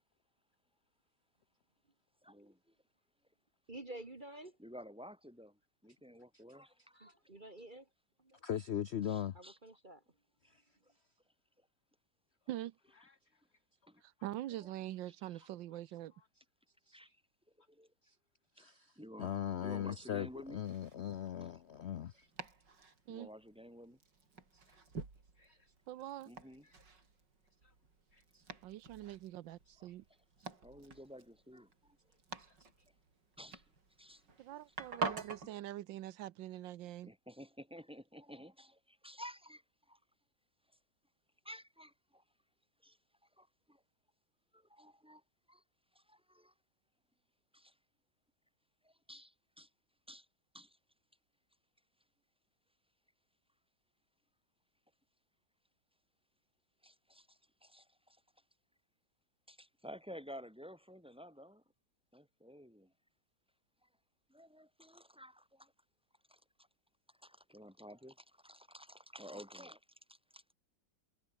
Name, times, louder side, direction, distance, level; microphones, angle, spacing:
voice 1, 2.2-2.6 4.6-6.7 9.0-9.6 13.9-14.0 14.6-14.7 16.9-17.1 17.7-17.9 19.0-20.6 21.4-21.5 23.1-24.0 26.3-26.6 29.8-29.9 30.6-32.0 33.4-33.6 34.0-34.2 34.5-34.6 37.0-39.6 39.9-40.0 41.4-42.2 42.8-43.0 43.4-43.8 44.5-45.2 45.5-45.6 45.9-46.5 47.5-47.7 48.8-49.7 50.1-50.2 50.5-50.8 56.8-58.2 59.5-61.6 62.1-62.9 64.3-65.7 66.3-66.4 67.2-69.8 70.1-70.5, equal, 5° right, 4.9 m, -53 dB
voice 2, 3.7-4.6 6.9-7.9 8.2-8.4 9.3-10.0, right 1 dB, 25° right, 2.1 m, -50 dB
voice 3, 8.4-9.4 16.9-17.0 18.6-18.9 19.2-22.3 25.4-25.6, left 9 dB, 90° left, 0.5 m, -39 dB
voice 4, 14.0-16.1 23.1-23.3 25.9-26.3 28.6-30.0 34.4-37.1, right 14 dB, 90° right, 1.5 m, -44 dB
Domestic sounds home sounds, 20.0-35.5, right 4 dB, 70° right, 4.3 m, -48 dB
omnidirectional pair, 2.0 m